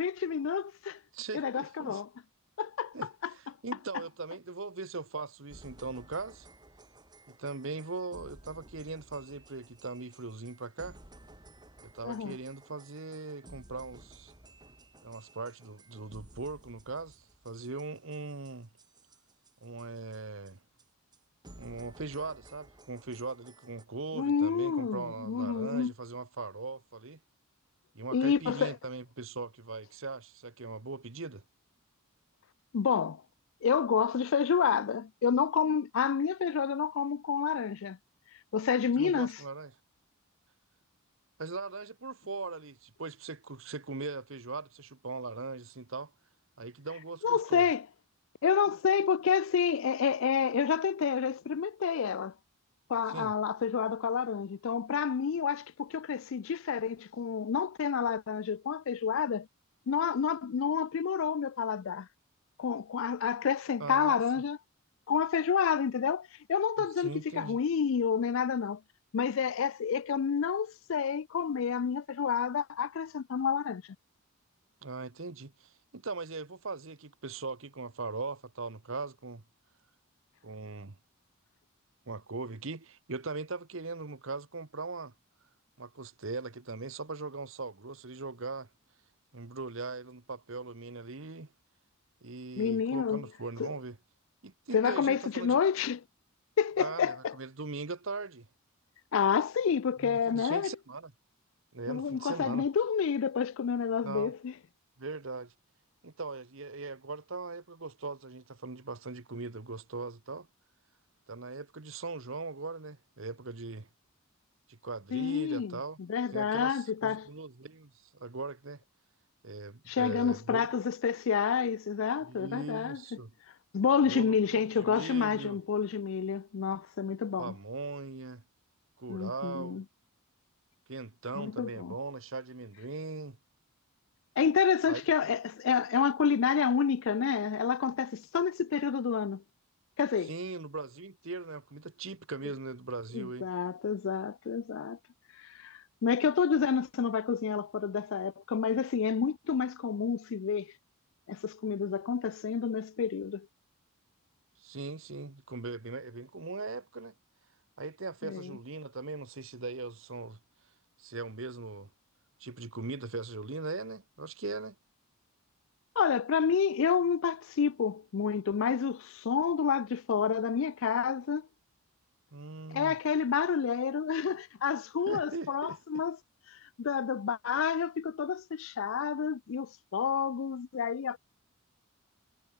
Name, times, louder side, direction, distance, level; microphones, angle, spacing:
voice 1, 0.0-1.0 1.3-2.1 2.6-3.3 12.0-12.4 24.1-25.9 28.1-28.8 32.7-33.2 33.6-38.0 38.5-39.3 47.2-47.9 48.4-52.3 52.9-59.5 59.9-62.1 62.6-64.6 65.1-68.8 69.1-73.8 92.6-93.3 93.6-93.7 94.7-96.0 96.6-97.4 99.1-100.7 101.9-104.5 115.1-117.3 119.9-123.0 123.7-127.5 129.1-129.8 131.4-131.9 134.4-139.4 140.0-140.3 143.1-145.0 145.4-150.7 151.3-153.5 158.2-158.6 166.0-171.5 172.7-176.2 176.8-181.2, left 7 dB, 65° left, 0.4 m, -29 dB
voice 2, 1.1-2.0 2.9-6.5 7.3-11.0 11.8-14.3 15.0-18.7 19.6-20.6 21.6-27.2 27.9-31.4 39.0-39.7 41.4-46.1 46.6-47.7 53.1-53.3 63.8-64.2 67.0-67.6 74.8-79.4 80.4-81.0 82.1-85.1 85.8-88.7 89.3-91.5 92.2-94.0 94.4-95.6 96.8-98.5 100.0-101.1 101.7-102.7 104.0-104.3 105.0-105.5 106.0-110.5 111.3-113.9 114.7-116.0 116.3-118.8 119.4-120.7 122.2-123.3 124.1-125.6 127.4-128.4 129.0-129.8 130.9-133.4 134.9-135.0 140.3-143.5 154.6-157.1 157.8-160.4 161.0-161.9 162.4-164.7 172.3-173.0 175.1-175.8, right 3 dB, 65° right, 1.2 m, -40 dB
sound 1, 5.5-20.2 20.5-20.6 20.8-20.9 21.1-21.2 21.4-23.9, right 1 dB, 20° right, 5.0 m, -56 dB
head